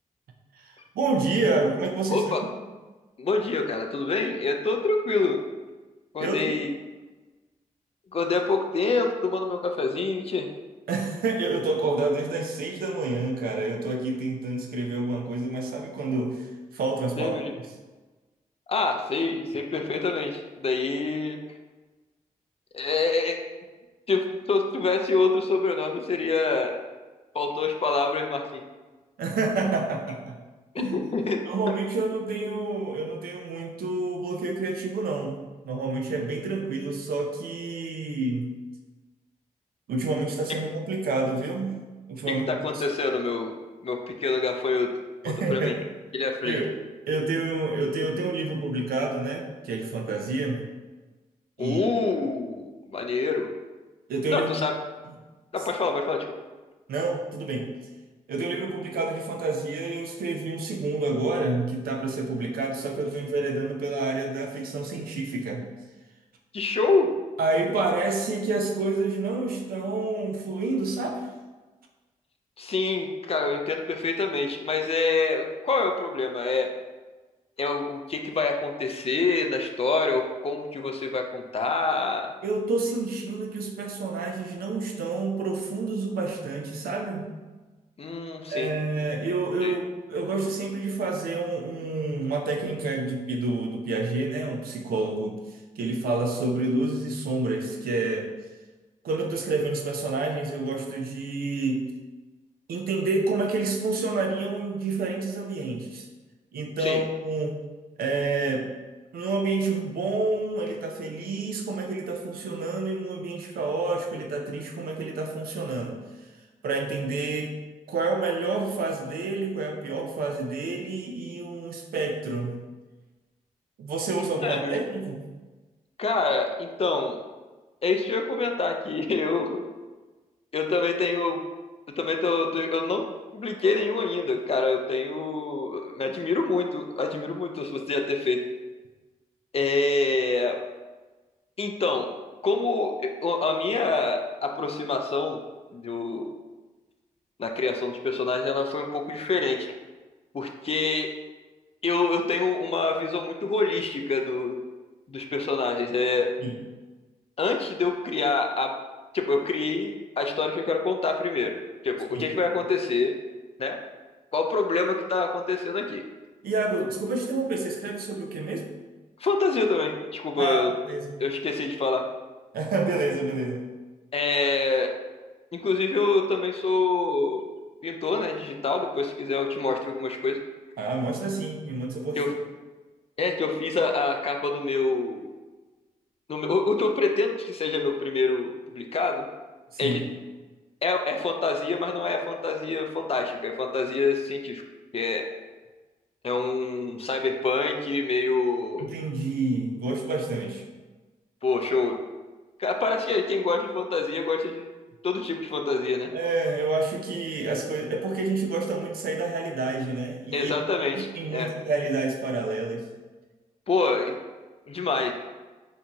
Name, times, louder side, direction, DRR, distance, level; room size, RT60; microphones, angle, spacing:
voice 1, 0.6-2.3 6.2-6.4 10.9-17.4 29.2-30.4 30.8-31.0 31.5-38.5 39.9-41.8 42.1-42.5 45.2-45.8 46.4-46.7 47.1-50.6 51.6-51.8 54.1-54.5 56.9-57.7 58.3-65.6 67.4-71.3 82.4-87.3 88.5-89.8 90.1-95.4 95.8-98.3 99.0-101.9 102.7-106.1 106.5-107.6 108.0-108.7 109.1-116.0 116.6-117.5 117.9-122.6 123.8-125.2 156.4-156.5 162.1-162.3 166.4-168.7 170.4-171.1 172.5-173.6 180.8-182.2 189.7-190.0 198.8-200.6 206.1-210.5 210.9-212.9, right 3 dB, 80° right, 2 dB, 0.4 m, -28 dB
voice 2, 2.1-2.4 3.2-5.4 6.1-6.7 8.1-10.5 17.2-17.5 18.7-21.4 22.7-23.5 24.1-26.8 27.3-28.6 30.9-31.4 42.3-43.5 43.8-44.9 45.3-45.7 46.1-46.6 51.6-53.5 54.3-54.7 55.5-56.3 66.5-67.1 72.6-76.7 77.6-82.3 88.0-88.7 89.6-89.7 106.8-107.0 124.4-124.7 126.0-127.2 127.8-129.7 130.5-131.4 132.0-133.1 133.3-138.4 139.5-140.6 141.6-142.1 142.4-145.4 145.7-146.2 147.4-149.7 150.3-151.1 151.8-154.6 155.1-156.3 157.4-158.7 159.1-161.6 161.8-163.1 163.6-163.8 164.3-166.0 169.2-170.7 171.2-172.0 174.1-174.9 175.5-177.5 177.8-180.4 182.2-182.3 183.2-185.3 186.3-189.3 189.8-190.0 190.8-194.6 194.9-195.2 196.2-198.9 201.4-202.0 202.6-204.7 205.0-206.1 210.3-211.5 213.7-214.2 214.7-215.1, left 3 dB, 40° left, 4 dB, 0.4 m, -26 dB
2.6 x 2.2 x 2.9 m, 1.2 s
cardioid pair, 45°, 15 cm